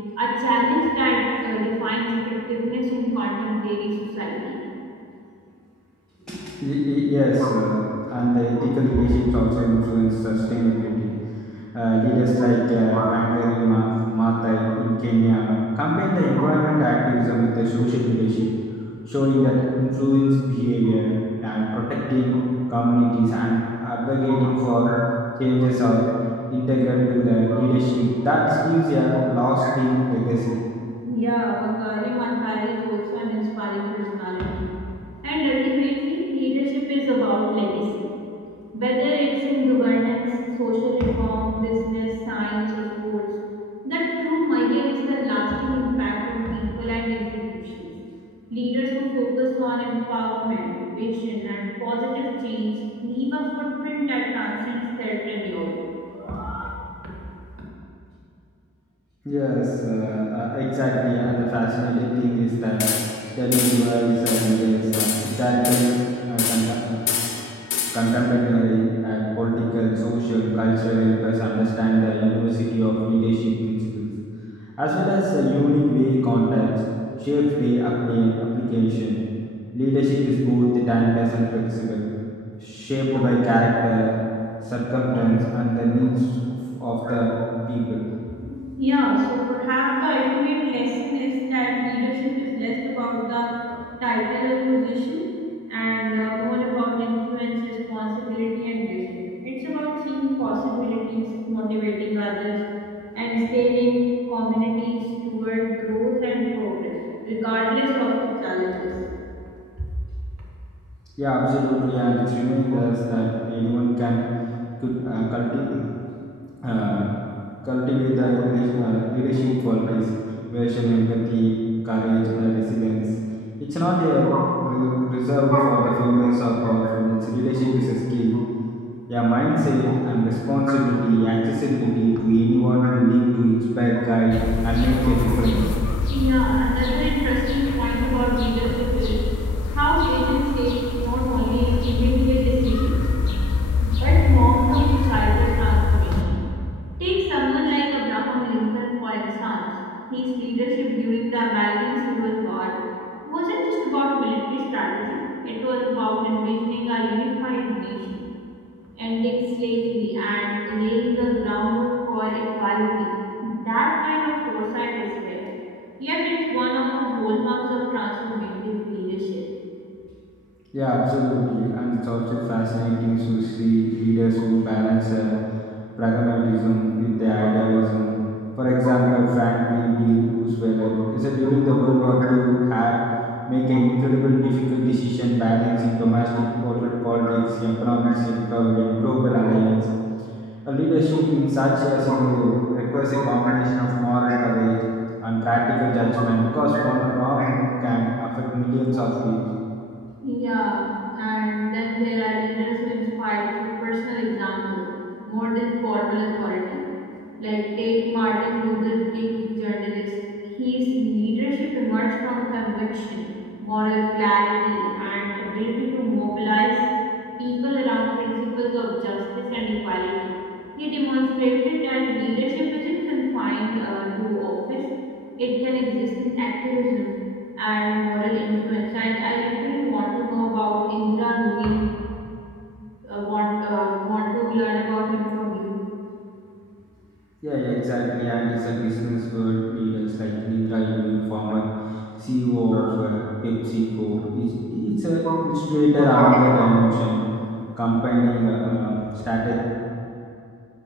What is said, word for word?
a challenge that uh, defines effectiveness in contemporary society. Y- y- Yes, uh, and the ethical leadership also influence sustainability. Uh, leaders like uh, Franklin Ma- Maathai in Kenya combine the environment activism with the social leadership, showing that influence behavior and protecting communities and advocating for changes are integral to the leadership that leaves a lasting legacy. Yeah, Wakari Mathai is also an inspiring personality. And ultimately, leadership is about legacy. Whether it's in governance, social reform, business, science, or sports, the true measure is the lasting impact on people and institutions. Leaders who focus on empowerment, vision, and positive change leave a footprint that transcends their tenure. Yes, uh, uh, exactly. And the fascinating thing is that studying device uh, leaders, uh, historical, uh, cont- uh, contemporary, uh, political, social, cultural help us understand the university of leadership principles, as well as a unique way context shapes the appli- application. Leadership is both timeless and flexible, shaped by character, circumstance, and the needs of, of the people. Yeah, so perhaps the ultimate lesson is that leadership is less about the title or position and uh, more about influence, responsibility, and vision. It's about seeing possibilities, motivating others, and steering communities toward growth and progress, regardless of the challenges. Yeah, absolutely, and it's remind us that anyone can could uh, culti- uh, cultivate the leadership, uh, leadership qualities, version, empathy, courage, uh, resilience. It's not a re- reserved for the famous or powerful. Its leadership is a skill, a mindset, and responsibility, accessibility to anyone willing to inspire, guide, and make a difference. Yeah, another interesting point about leadership is how vision shapes not only individual decisions but long term societal transformation. Take someone like Abraham Lincoln, for instance. His leadership during the American Civil War wasn't just about military strategy, it was about envisioning a unified nation, ending slavery, and laying the groundwork for equality. That kind of foresight is rare, yet it's one of the hallmarks of transformative leadership. Yeah, absolutely, and it's also fascinating to see leaders who balance uh, pragmatism with the idealism. For example, Franklin D. Roosevelt is a, during the World War two had make an incredible difficult decision balancing domestic pol- politics, economics recovery, and global alliance. A leadership in such a scenario requires a combination of moral courage and practical judgment because one wrong move can affect millions of lives. Yeah, and then there are leaders who inspire through personal example more than formal authority. Like, take Martin Luther King, the journalist. His leadership emerged from conviction, moral clarity, and ability to mobilize people around principles of justice and equality. He demonstrated that leadership isn't confined uh, to office, it can exist in activism and moral influence. And I literally want to know about Indira Nooyi, uh, want, uh, want to learn about him from you. Yeah, yeah, exactly. And it's a business world leaders like Nindra Inouye, former C E O of uh, PepsiCo. It's, it's a illustrator another dimension, combining uh, uh, strategy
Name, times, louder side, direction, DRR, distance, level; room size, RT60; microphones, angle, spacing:
voice 1, 0.2-4.6 7.4-7.5 8.6-9.0 12.9-13.1 16.4-16.5 20.8-21.0 24.4-24.5 24.9-25.0 27.5-27.7 29.6-29.7 31.0-34.7 35.2-38.0 38.7-43.2 43.8-47.9 48.5-52.8 53.0-55.7 56.1-56.8 87.0-87.1 88.4-95.3 95.7-102.6 103.1-106.9 107.2-109.0 112.7-112.8 118.2-118.3 124.3-124.4 125.5-125.6 126.2-126.5 129.9-130.0 132.5-132.9 135.0-135.1 136.1-139.2 139.7-142.9 144.0-146.4 147.0-149.7 150.1-152.8 153.2-158.2 159.0-163.1 163.4-165.4 166.0-169.4 180.8-180.9 181.6-181.7 183.7-183.8 188.0-188.1 192.1-192.2 193.5-193.6 194.2-194.4 196.1-196.2 197.4-197.8 198.9-199.0 200.2-204.8 205.3-206.8 207.4-210.1 210.6-213.3 213.6-216.7 217.4-220.3 220.8-224.8 225.4-227.1 227.6-231.8 233.0-235.7 242.7-242.9 245.2-245.4 246.1-246.7, equal, 90° right, -4 dB, 2.1 m, -24 dB
voice 2, 6.2-7.8 8.1-11.1 11.7-18.5 19.1-21.1 21.4-22.4 22.7-24.9 25.4-26.1 26.5-30.6 59.2-62.9 63.4-66.0 66.3-67.0 67.9-74.1 74.8-76.7 77.2-79.2 79.7-82.1 82.6-84.3 84.6-86.3 86.8-87.4 87.7-88.0 111.2-114.3 114.8-115.8 116.6-117.1 117.6-120.1 120.5-121.5 121.8-123.1 123.6-124.3 124.6-128.4 129.1-135.6 170.7-175.3 176.0-178.2 178.6-183.0 183.5-189.8 190.7-194.8 195.2-199.4 237.4-247.2 247.8-249.0 249.2-249.6, right 1 dB, 5° left, -9 dB, 1.2 m, -21 dB
sound 1, 62.8-63.2 63.5-63.9 64.3-64.6 64.9-66.0 66.4-66.8 67.1-68.1, left 7 dB, 60° left, 0.7 m, -25 dB
sound 2, 134.3-146.2, left 3 dB, 85° left, 0.5 m, -22 dB
7.1 x 6.2 x 5.9 m, 2.5 s
head